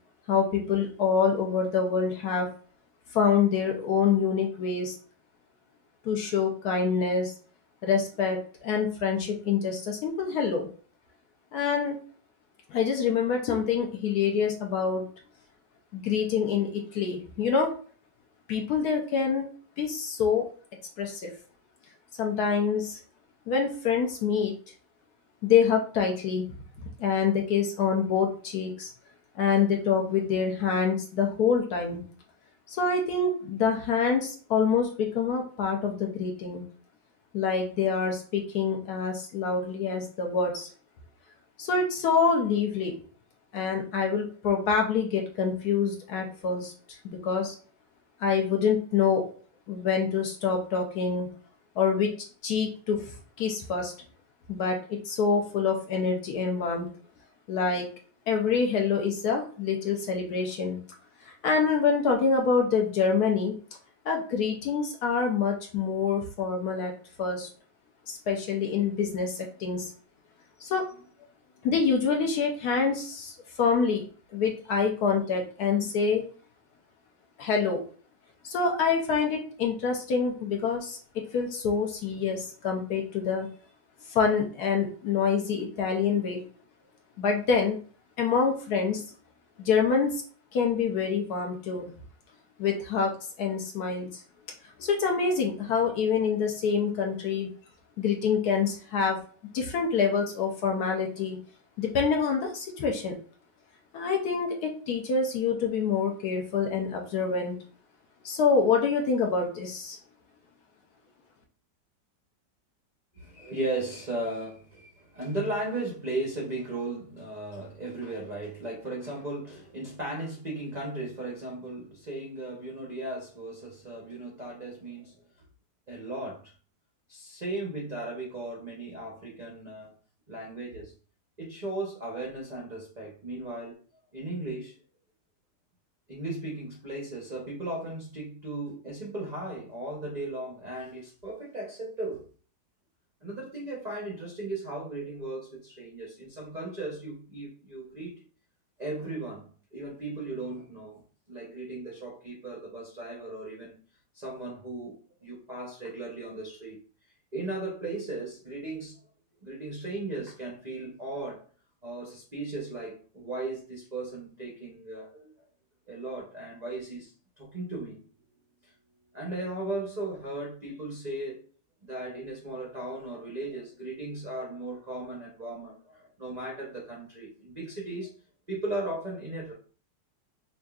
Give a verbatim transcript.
how people all over the world have found their own unique ways to show kindness, respect, and friendship in just a simple hello. And I just remembered something hilarious about greeting in Italy. You know, people there can be so expressive. Sometimes, when friends meet, they hug tightly and they kiss on both cheeks and they talk with their hands the whole time. So, I think the hands almost become a part of the greeting, like they are speaking as loudly as the words. So it's so lively, and I will probably get confused at first because I wouldn't know when to stop talking or which cheek to f- kiss first. But it's so full of energy and warmth. Like every hello is a little celebration. And when talking about the Germany, uh, greetings are much more formal at first, especially in business settings. So they usually shake hands firmly with eye contact and say hello. So I find it interesting because it feels so serious compared to the fun and noisy Italian way. But then, among friends, Germans can be very warm too, with hugs and smiles. So it's amazing how even in the same country, greeting can have different levels of formality depending on the situation. I think it teaches you to be more careful and observant. So, what do you think about this? Yes, uh, and the language plays a big role uh, everywhere, right? Like, for example, in Spanish speaking countries, for example, saying uh, Buenos dias versus uh, Buenos tardes means a lot. Same with Arabic or many African uh, languages. It shows awareness and respect. Meanwhile, in English, English speaking places, uh, people often stick to a simple hi all the day long, and it's perfect acceptable. Another thing I find interesting is how greeting works with strangers. In some cultures, you you, you greet everyone, even people you don't know, like greeting the shopkeeper, the bus driver, or even someone who you pass regularly on the street. In other places, greetings greeting strangers can feel odd or suspicious, like why is this person taking uh, a lot and why is he talking to me? And I have also heard people say that in a smaller town or villages, greetings are more common and warmer, no matter the country. In big cities, people are often in a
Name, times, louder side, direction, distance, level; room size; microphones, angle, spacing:
voice 1, 0.3-2.5 3.1-4.9 6.0-7.3 7.8-10.7 11.5-12.0 12.7-15.0 15.9-17.7 18.5-19.4 19.8-20.4 21.0-21.3 22.2-23.0 23.5-24.5 25.4-26.4 27.0-28.9 29.4-32.0 32.7-36.6 37.3-40.7 41.6-42.9 43.5-47.6 48.2-49.2 49.7-51.3 51.8-52.1 52.4-53.9 54.5-56.9 57.5-57.8 58.3-60.8 61.2-63.5 64.1-66.9 67.2-67.5 68.1-69.9 70.6-70.8 71.6-74.0 74.3-76.2 77.4-77.8 78.4-83.5 84.1-86.4 87.2-87.8 88.2-89.0 89.6-90.2 90.5-91.9 92.6-93.1 93.4-94.2 94.8-97.5 98.0-99.2 99.5-101.4 101.8-103.1 103.9-107.5 108.2-110.0, left 5 dB, 70° left, 1.0 m, -26 dB
voice 2, 113.1-125.3 125.9-126.5 127.1-129.9 130.3-130.9 131.4-133.8 134.1-134.7 136.1-142.2 143.2-148.2 148.8-149.5 149.7-151.0 151.3-153.8 154.1-156.8 157.3-159.0 159.4-161.4 161.8-165.3 165.9-167.1 167.4-168.0 168.6-168.7 169.1-171.4 171.8-178.1 178.5-179.5, right 2 dB, 50° right, 0.5 m, -36 dB
5.3 x 2.5 x 2.3 m
omnidirectional pair, 2.0 m